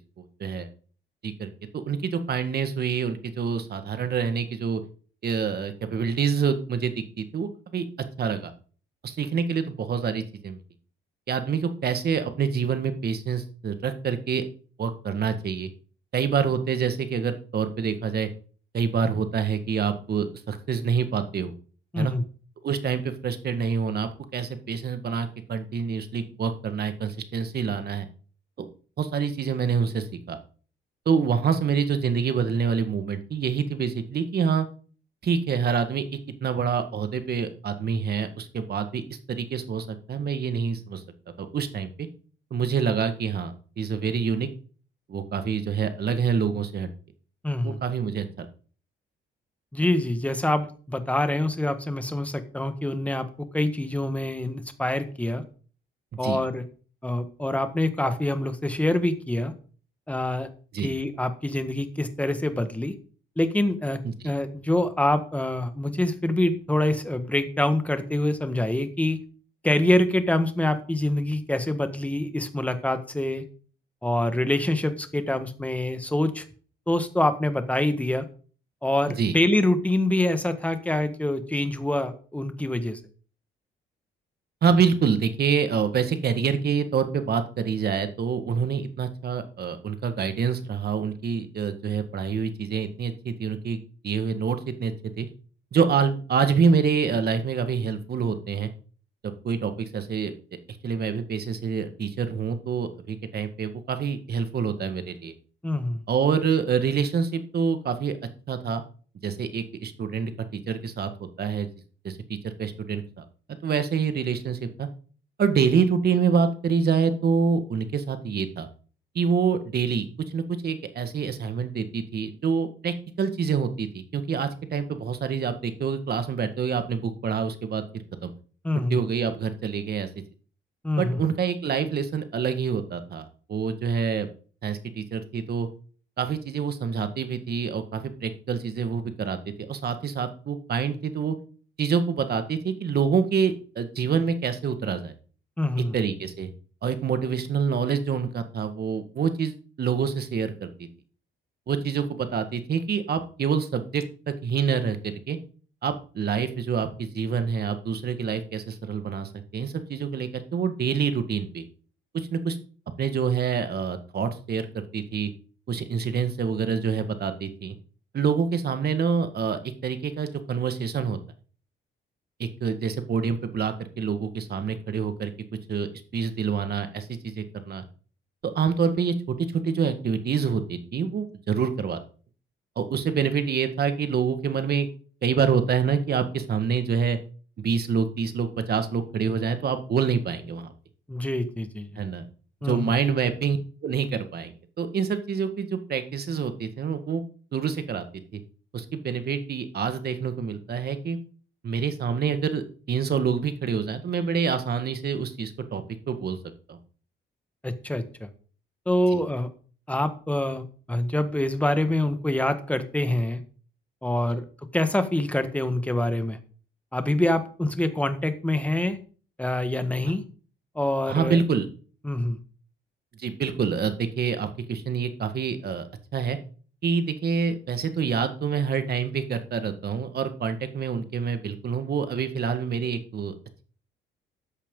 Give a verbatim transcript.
को जो है जी करके। तो उनकी जो काइंडनेस हुई, उनकी जो साधारण रहने की जो अ, कैपेबिलिटीज़ मुझे दिखती थी, वो काफ़ी अच्छा लगा और सीखने के लिए तो बहुत सारी चीज़ें मिली, कि आदमी को कैसे अपने जीवन में पेशेंस रख कर के वर्क करना चाहिए। कई बार होते हैं जैसे कि अगर तौर पे देखा जाए, कई बार होता है कि आप सक्सेस नहीं पाते हो, है हुँ, ना? हुँ। तो उस टाइम पे फ्रस्ट्रेट नहीं होना, आपको कैसे पेशेंस बना के कंटिन्यूअसली वर्क करना है, कंसिस्टेंसी लाना है। तो बहुत सारी चीज़ें मैंने उनसे सीखा। तो वहाँ से मेरी जो ज़िंदगी बदलने वाली मूवमेंट थी, यही थी बेसिकली कि हाँ, ठीक है, हर आदमी एक इतना बड़ा ओहदे पे आदमी है, उसके बाद भी इस तरीके से हो सकता है, मैं ये नहीं समझ सकता था उस टाइम पे। तो मुझे लगा कि हाँ, he is a very unique, वो काफ़ी जो है अलग है लोगों से हट के। हुँ, वो हुँ। काफ़ी मुझे अच्छा लगा। जी, जी, जैसा आप बता रहे हैं उस हिसाब से मैं समझ सकता हूँ कि उनने आपको कई चीज़ों में इंस्पायर किया जी, और अ, और आपने काफ़ी हम लोग से शेयर भी किया अ, जी, कि आपकी ज़िंदगी किस तरह से बदली। लेकिन अ जी। अ, जो आप अ, मुझे फिर भी थोड़ा इस ब्रेक डाउन करते हुए समझाइए कि करियर के टर्म्स में आपकी ज़िंदगी कैसे बदली इस मुलाकात से? और रिलेशनशिप्स के टर्म्स में सोच सोच तो आपने बता ही दिया और जी। डेली रूटीन भी ऐसा था क्या जो चेंज हुआ उनकी वजह से? हाँ, बिल्कुल। देखिए अ, वैसे करियर के तौर पे बात करी जाए तो उन्होंने इतना अच्छा अ, उनका गाइडेंस रहा, उनकी अ, जो है पढ़ाई हुई चीज़ें इतनी अच्छी थी, उनके दिए हुए नोट्स इतने अच्छे थे, जो आल आज भी मेरे अ, लाइफ़ में काफ़ी हेल्पफुल होते हैं। जब कोई टॉपिक्स ऐसे ए एक्चुअली मैं भी पेशे से टीचर हूँ, तो अभी के टाइम पे वो काफ़ी हेल्पफुल होता है मेरे लिए। हुँ, हुँ। और रिलेशनशिप तो काफ़ी अच्छा था, जैसे एक स्टूडेंट का टीचर के साथ होता है, जिस जैसे टीचर का स्टूडेंट के साथ होता है, तो वैसे ही रिलेशनशिप था। और डेली रूटीन में बात करी जाए तो उनके साथ ये था कि वो डेली कुछ न कुछ एक ऐसी असाइनमेंट देती थी, जो प्रैक्टिकल चीज़ें होती थी। क्योंकि आज के टाइम पे बहुत सारी आप देखे होंगे क्लास में बैठते होगे, आपने बुक पढ़ा, उसके बाद फिर खत्म, हुँ, छुट्टी हो हुँ। गई, आप घर चले गए, ऐसी चीज़। हुँ, बट हुँ, हुँ। उनका एक लाइफ लेसन अलग ही होता था। वो जो है साइंस की टीचर थी, तो काफ़ी चीज़ें वो समझाती भी थी और काफ़ी प्रैक्टिकल चीज़ें वो भी कराती थी और साथ ही साथ वो काइंड थी, तो वो चीज़ों को बताती थी कि लोगों के अ, जीवन में कैसे उतरा जाए हुँ, एक हुँ। तरीके से। और एक मोटिवेशनल नॉलेज जो उनका था, वो वो चीज़ लोगों से शेयर करती थी। वो चीज़ों को बताती थी कि आप केवल सब्जेक्ट तक ही न रह करके, आप लाइफ़ जो आपकी जीवन है, आप दूसरे की लाइफ़ कैसे सरल बना सकते हैं, इन सब चीज़ों को लेकर के वो डेली रूटीन पे कुछ न कुछ अपने जो है अ, थॉट्स शेयर करती थी, कुछ इंसिडेंट्स वगैरह जो है बताती थी। लोगों के सामने ना अ, एक तरीके का जो कन्वर्सेशन होता है, एक जैसे पोडियम पे बुला करके लोगों के सामने खड़े होकर के कुछ स्पीच दिलवाना, ऐसी चीज़ें करना। तो आमतौर पे ये छोटी-छोटी जो एक्टिविटीज़ होती थी, वो ज़रूर करवाती थी। और उससे बेनिफिट ये था कि लोगों के मन में कई बार होता है ना कि आपके सामने जो है बीस लोग, तीस लोग, पचास लोग खड़े हो जाएँ, तो आप बोल नहीं पाएँगे वहाँ पे, जी, जी, जी, जी। है ना? जो हुँ, हुँ। माइंड मैपिंग वो नहीं कर पाएँगे। तो इन सब चीज़ों की जो प्रैक्टिसेज़ होती थी ना, वो शुरू से कराती थी। उसकी बेनिफिट ये आज देखने को मिलता है कि मेरे सामने अगर तीन सौ लोग भी खड़े हो जाएँ, तो मैं बड़े आसानी से उस चीज़ को टॉपिक पे बोल सकता हूँ। अच्छा, अच्छा। तो जी। अ, आप अ, जब इस बारे में उनको याद करते हैं और तो कैसा फ़ील करते हैं उनके बारे में? अभी भी आप उनके कॉन्टैक्ट में हैं अ, या हाँ, नहीं? और हाँ, बिल्कुल। हुँ, हुँ। जी, बिल्कुल अ, देखिए आपकी क्वेश्चन ये काफ़ी अ, अच्छा है कि देखिए वैसे तो याद तो मैं हर टाइम पे करता रहता हूँ और कांटेक्ट में उनके मैं बिल्कुल हूँ। वो अभी फ़िलहाल में मेरी एक अच्छी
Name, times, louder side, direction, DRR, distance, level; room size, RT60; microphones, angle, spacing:
voice 1, 1.8-4.8 5.2-7.9 8.2-8.5 9.0-10.6 11.3-14.4 14.8-15.7 16.1-18.3 18.7-21.5 22.0-22.1 22.6-28.1 28.6-28.7 29.0-30.4 31.1-34.7 35.2-41.0 41.4-42.1 42.5-44.5 45.1-46.9 47.6-48.5 56.2-56.4 60.7-60.9 64.0-64.3 79.2-79.3 84.6-93.8 94.0-95.3 95.7-98.7 99.2-100.3 100.8-105.3 106.1-108.2 108.5-108.8 109.2-111.1 111.4-111.7 112.0-113.2 113.6-114.9 115.4-118.7 119.2-120.1 120.3-127.8 128.2-128.3 128.9-130.1 131.0-134.3 134.6-135.7 136.2-141.4 141.8-145.1 145.9-146.5 146.8-150.9 151.7-155.4 155.8-161.6 162.1-162.6 163.0-165.3 165.7-167.8 168.1-171.2 172.6-175.3 175.7-177.8 178.4-179.1 179.5-182.0 182.8-184.9 185.2-187.2 187.6-190.7 192.0-192.3 192.6-197.2 197.5-198.0 198.3-198.4 198.7-201.2 201.6-206.4 206.7-206.8 209.1-209.2 221.1-221.7 223.2-225.9 226.1-226.4 226.8-233.3, right 6 dB, 55° right, 9 dB, 1.6 m, -26 dB
voice 2, 21.9-22.2 47.4-47.8 49.7-55.4 56.2-56.6 57.0-59.5 60.1-60.5 60.8-62.9 63.4-69.2 69.6-73.4 74.0-76.4 76.9-78.2 78.8-83.0 105.6-106.0 128.6-129.1 130.8-131.2 145.6-145.9 191.1-192.0 192.6-192.9 207.6-208.3 208.9-209.5 209.9-213.4 214.0-214.4 214.7-216.4 216.9-219.0 219.4-220.2 220.7-221.4 222.0-222.4, left 1 dB, 5° left, 9 dB, 1.6 m, -25 dB
13.5 x 8.4 x 3.8 m, 0.40 s
cardioid pair, 90°, 20 cm